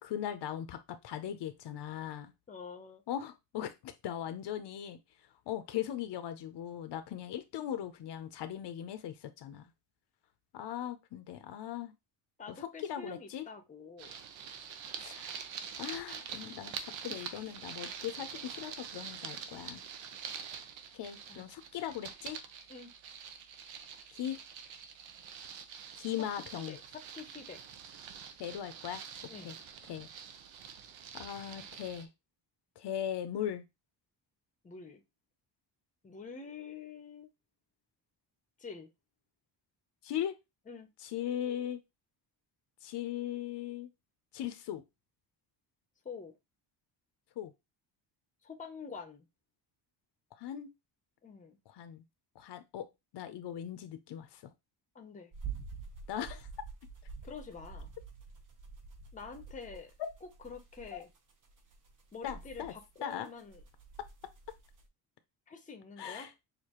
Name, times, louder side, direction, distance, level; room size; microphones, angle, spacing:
voice 1, 0.0-2.3 3.1-5.0 5.5-9.6 10.5-11.9 12.5-13.5 15.0-15.4 15.8-19.8 20.9-22.4 24.1-24.4 26.0-26.8 28.4-29.0 29.4-29.5 29.9-30.1 31.1-32.1 32.8-33.6 40.0-40.3 41.0-41.8 42.8-43.9 44.3-44.8 47.4-47.5 50.4-50.7 51.7-52.0 52.4-52.9 53.1-54.4 56.1-56.5 60.9-61.0 62.2-62.7 63.0-63.3 64.0-64.1 66.0-66.3, left 10 dB, 65° left, 0.7 m, -39 dB
voice 2, 2.5-3.0 12.4-14.1 17.1-17.5 21.3-21.4 22.7-22.9 26.7-27.6 29.3-29.5 34.6-35.0 36.0-37.3 38.6-38.9 40.7-40.9 46.0-46.3 48.4-49.3 51.2-51.6 54.9-55.3 57.2-57.9 59.1-59.9 60.2-61.1 62.1-63.6 65.5-66.3, left 5 dB, 15° left, 0.7 m, -47 dB
sound 1, 14.0-32.1, right 7 dB, 85° right, 0.8 m, -46 dB
rotating sprinkler, 55.3-64.9, right 6 dB, 45° right, 1.0 m, -47 dB
6.6 x 2.6 x 2.9 m
cardioid pair, 150°, 45 cm